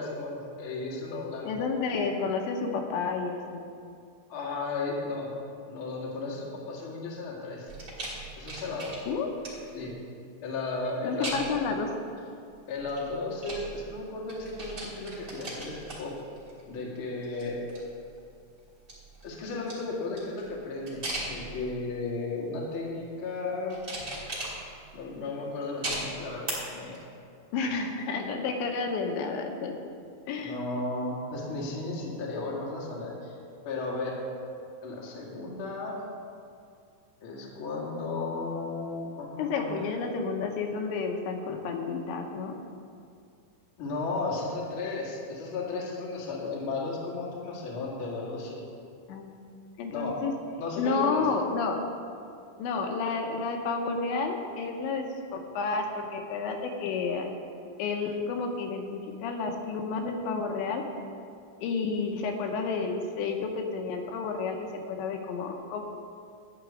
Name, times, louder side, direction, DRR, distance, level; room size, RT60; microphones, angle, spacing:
voice 1, 0.0-1.7 4.3-5.3 5.7-7.7 8.4-8.9 9.7-9.9 10.4-11.5 12.7-16.1 16.7-17.6 19.2-23.8 24.9-27.0 27.7-27.8 30.4-33.3 33.6-34.1 34.8-36.0 37.2-39.7 43.8-48.6 49.9-50.2 50.6-51.2, left 3 dB, 50° left, -4 dB, 1.6 m, -34 dB
voice 2, 1.5-3.6 9.1-9.3 11.0-11.9 27.5-29.9 30.3-30.6 39.4-42.6 49.1-49.3 49.8-50.3 50.8-51.8 52.6-55.0 55.3-57.3 57.8-60.8 61.6-65.8, left 4 dB, 80° left, 3 dB, 3.1 m, -31 dB
sound 1, 7.7-9.8 11.2-11.7 12.7-14.0 14.3-16.7 17.1-18.2 18.7-21.9 22.5-22.9 23.7-25.0 25.8-26.5 26.9-27.0, right 2 dB, 25° right, 2.2 m, -39 dB
11.0 x 4.9 x 8.3 m, 2.4 s
omnidirectional pair, 5.2 m